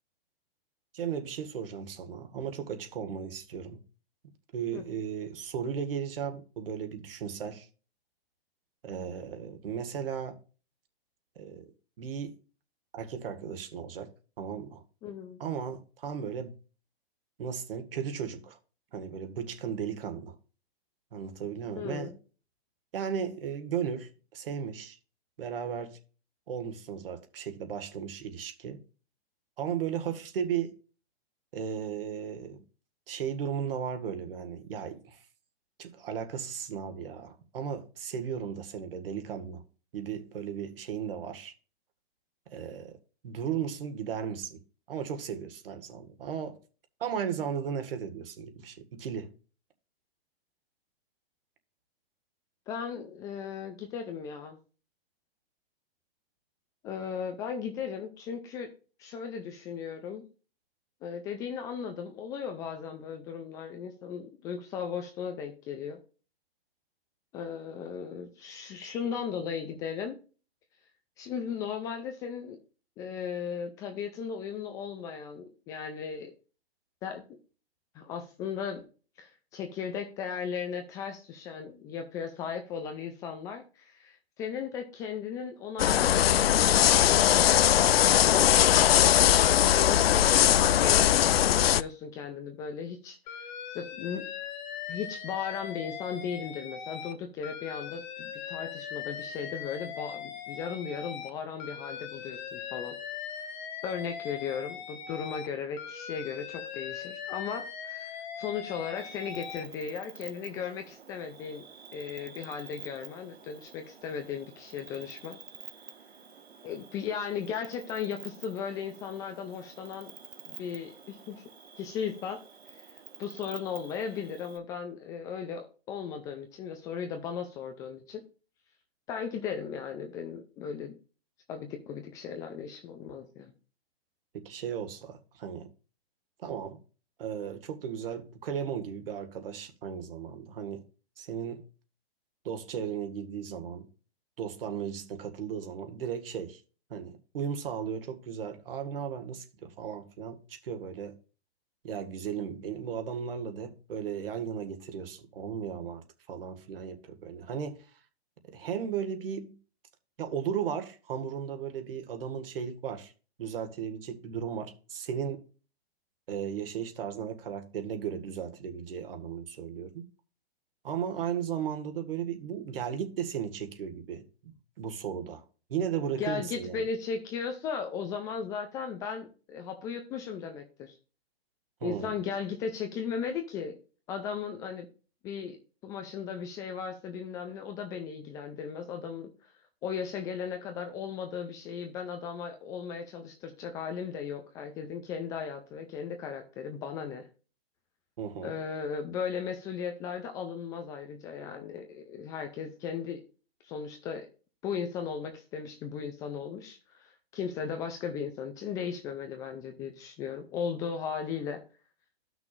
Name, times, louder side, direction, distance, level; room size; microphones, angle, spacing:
voice 1, 0.9-3.8 4.5-7.7 8.8-10.4 11.4-11.6 12.0-12.3 12.9-14.1 14.4-14.8 15.4-16.6 17.4-18.6 18.9-20.4 21.1-22.1 22.9-25.0 25.4-26.0 26.5-28.8 29.6-30.7 31.5-32.6 33.1-35.2 35.8-39.6 39.9-41.5 42.5-42.9 43.2-44.6 44.9-46.6 47.0-49.3 134.3-135.7 136.4-136.8 137.2-140.8 141.2-141.6 142.4-143.9 144.4-146.6 146.9-151.1 151.8-157.8 158.5-159.6 160.2-163.1 163.4-165.4 166.3-170.0 170.8-174.5 174.8-175.4 175.7-176.8 181.8-182.1 198.2-198.5, right 8 dB, 65° right, 1.8 m, -35 dB
voice 2, 15.0-15.4 21.8-22.2 52.7-54.6 56.8-58.7 59.0-60.2 61.0-66.0 67.3-70.2 71.2-72.6 73.0-76.3 77.0-77.4 77.9-78.9 79.2-88.6 89.6-94.2 94.9-103.0 103.8-111.6 111.9-115.4 116.6-120.1 120.5-121.4 121.8-122.4 122.7-128.2 129.1-130.9 131.5-133.5 176.2-181.0 181.8-183.8 184.1-184.9 185.2-185.6 185.8-189.5 189.8-197.3 198.4-203.2 203.6-204.3 204.6-211.6, left 7 dB, 10° left, 0.4 m, -36 dB
sound 1, 85.8-91.8, left 11 dB, 75° left, 0.5 m, -21 dB
Alarm, 93.3-97.1 97.4-101.3 101.6-105.5 105.8-109.6, left 8 dB, 45° left, 1.3 m, -40 dB
Cricket, 109.0-124.6, right 7 dB, 85° right, 1.6 m, -49 dB
13.5 x 6.0 x 2.5 m
hypercardioid pair, 145°, 31 cm